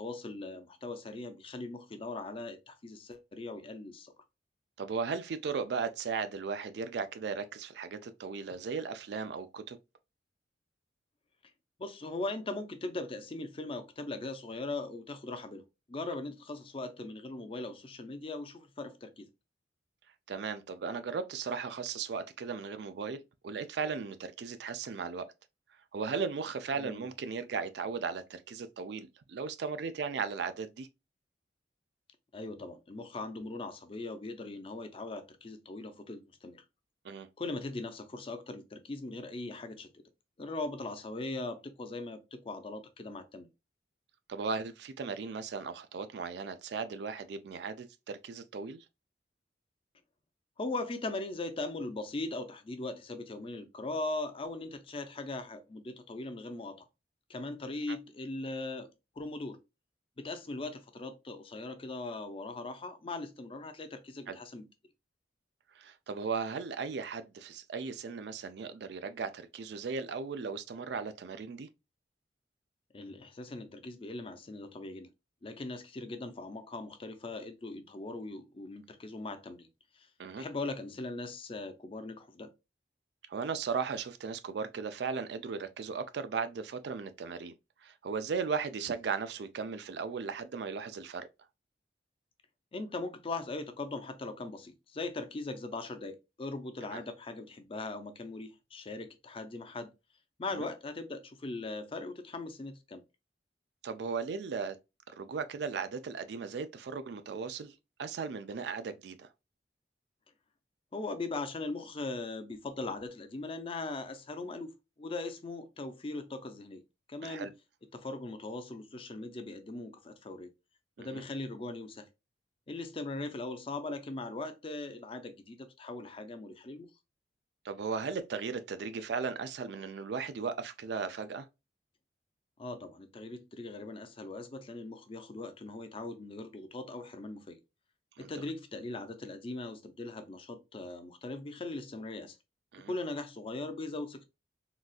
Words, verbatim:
تواصل محتوى سريع بيخلّي المُخ يدوّر على التحفيز السريع ويقلل الصبر. طب هو هل في طرق بقى تساعد الواحد يرجع كده يركّز في الحاجات الطويلة زي الأفلام أو الكتب؟ بُص، هو أنت ممكن تبدأ بتقسيم الفيلم أو الكتاب لأجزاء صغيرة وتاخد راحة بينهم. جرّب إن أنت تخصص وقت من غير الموبايل أو السوشيال ميديا وشوف الفرق في تركيزك. تمام، طب أنا جرّبت الصراحة أخصص وقت كده من غير موبايل، ولقيت فعلًا إنه تركيزي اتحسن مع الوقت. هو هل المُخ فعلًا إمم. ممكن يرجع يتعود على التركيز الطويل لو استمريت يعني على العادات دي؟ أيوه طبعًا، المُخ عنده مرونة عصبية وبيقدر إن هو يتعوّد على التركيز الطويل وفترة مستمرة. إمم. كل ما تدّي نَفْسك فرصة أكتر للتركيز من غير أي حاجة تشتتك، الروابط العصبية بتقوى زي ما بتقوى عضلاتك كده مع التمرين. طب هو هل في تمارين مثلًا أو خطوات معيّنة تساعد الواحد يبني عادة التركيز الطويل؟ هو في تمارين زي التأمل البسيط أو تحديد وقت ثابت يوميًا للقراءة، أو إن أنت تشاهد حاجة ح مدتها طويلة من غير مقاطعة. كمان طريقة الPromodoro بتقسّم الوقت لفترات قصيرة كده وراها راحة، مع الاستمرار هتلاقي تركيزك حلو. بيتحسن بكتير. طب هو هل أي حد في س أي سِن مثلًا يقدر يرجّع تركيزه زي الأول لو استمر على التمارين دي؟ الإحساس إن التركيز بيقل مع السن ده طبيعي جدًا، لكن ناس كتير جدًا في أعماقها مختلفة قدروا يطوّروا وي من تركيزهم مع التمرين. اهم. تحب أقول لك أمثلة لناس كبار نجحوا في ده؟ هو أنا الصراحة شُفت ناس كبار كده فعلًا قدروا يركّزوا أكتر بعد فترة من التمارين. هو إزاي الواحد يشجّع نَفْسه يكمّل في الأول لحد ما يلاحظ الفرق؟ أنت ممكن تلاحظ أي تقدم حتى لو كان بسيط، زي تركيزك زاد عشر دقايق، اربط تمام. العادة بحاجة بتحبها أو مكان مريح، شارك التحدي مع حد. مع اهم. الوقت هتبدأ تشوف الفرق وتتحمس إن أنت تكمل. طب هو ليه ال الرجوع كده للعادات القديمة زي التفرُّج المتواصل أسهل من بناء عادة جديدة؟ هو بيبقى عشان المخ بيفضل العادات القديمة لأنها أسهل ومألوفة، وده اسمه توفير الطاقة الذهنية. حلو. كمان التفرج المتواصل والسوشيال ميديا بيقدموا مكافآت فورية، فده اهم. بيخلي الرجوع ليهم سهل. الاستمرارية في الأول صعبة، لكن مع الوقت العادة الجديدة بتتحول لحاجة مريحة للمخ. طب هو هل التغيير التدريجي فعلًا أسهل من إنه الواحد يوقّف كده فجأة؟ آه طبعًا، التغيير التدريجي غالبًا أسهل وأثبت، لأن المخ بياخد وقته إن هو يتعود من غير ضغوطات أو حرمان مفاجئ. منطقي. التدريج في تقليل العادات القديمة واستبدالها بنشاط آه، مختلف بيخلي الاستمرارية أسهل، اهم. وكل نجاح صغير بيزود ثقتك.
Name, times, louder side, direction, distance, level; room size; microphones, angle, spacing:
voice 1, 0.0-4.1 11.8-19.3 26.8-27.1 32.3-36.6 37.4-40.0 40.4-43.5 50.6-56.9 57.3-58.9 59.2-59.6 60.2-64.6 72.9-75.1 75.4-79.7 79.9-80.1 80.4-82.5 92.7-99.9 100.4-103.0 110.9-116.8 117.1-117.5 117.9-120.5 121.0-122.1 122.7-126.9 132.6-137.6 138.2-142.4 142.9-144.2, left 2 dB, 30° left, 0.5 m, -40 dB
voice 2, 4.8-9.8 20.3-25.3 25.9-30.9 37.0-37.3 44.3-48.8 64.3-64.4 65.8-71.7 80.2-80.5 83.3-87.5 87.8-91.3 96.9-97.0 100.5-100.7 103.8-104.8 105.1-109.3 117.2-117.5 121.0-121.2 127.6-131.5 138.2-138.3 142.7-142.9, right 5 dB, 65° right, 0.4 m, -36 dB
3.8 x 2.3 x 2.3 m
head